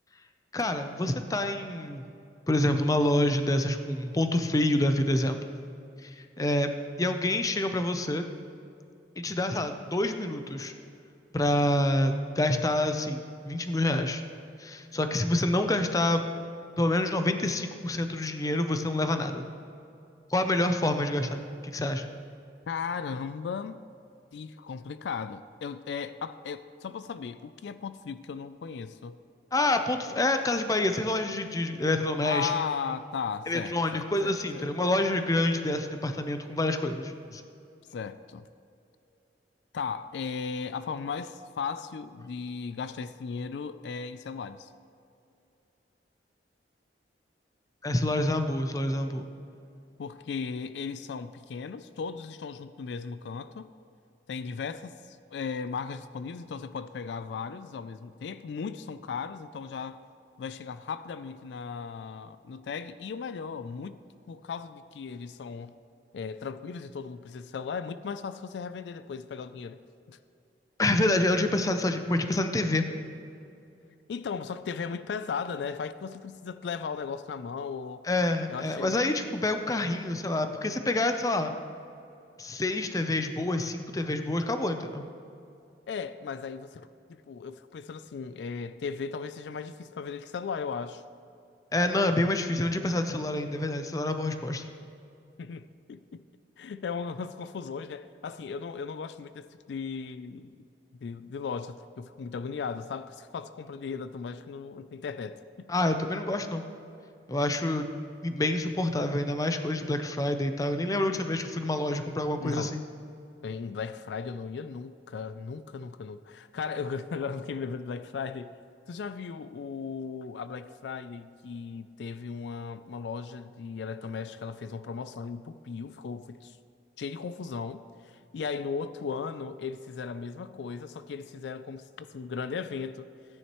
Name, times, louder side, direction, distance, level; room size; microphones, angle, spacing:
voice 1, 0.5-2.0 2.5-5.4 6.0-6.7 7.0-8.2 9.2-10.7 11.3-14.2 14.6-16.2 16.8-19.5 20.3-22.1 29.5-32.5 33.5-37.4 47.8-49.3 70.8-72.8 78.0-81.5 82.4-85.1 91.7-94.6 105.7-106.6 107.3-107.9 108.2-112.8, left 1 dB, 20° left, 0.5 m, -27 dB
voice 2, 22.7-23.8 24.3-29.2 32.2-34.9 37.9-38.5 39.7-44.7 50.0-53.7 54.3-60.0 60.4-65.8 66.1-69.8 70.1-70.2 74.1-78.1 78.5-79.0 85.9-91.0 95.4-96.2 96.6-100.7 101.0-105.7 112.4-112.8 113.4-118.6 118.9-126.6 127.0-133.1, left 5 dB, 80° left, 0.4 m, -36 dB
14.0 x 9.6 x 3.1 m
head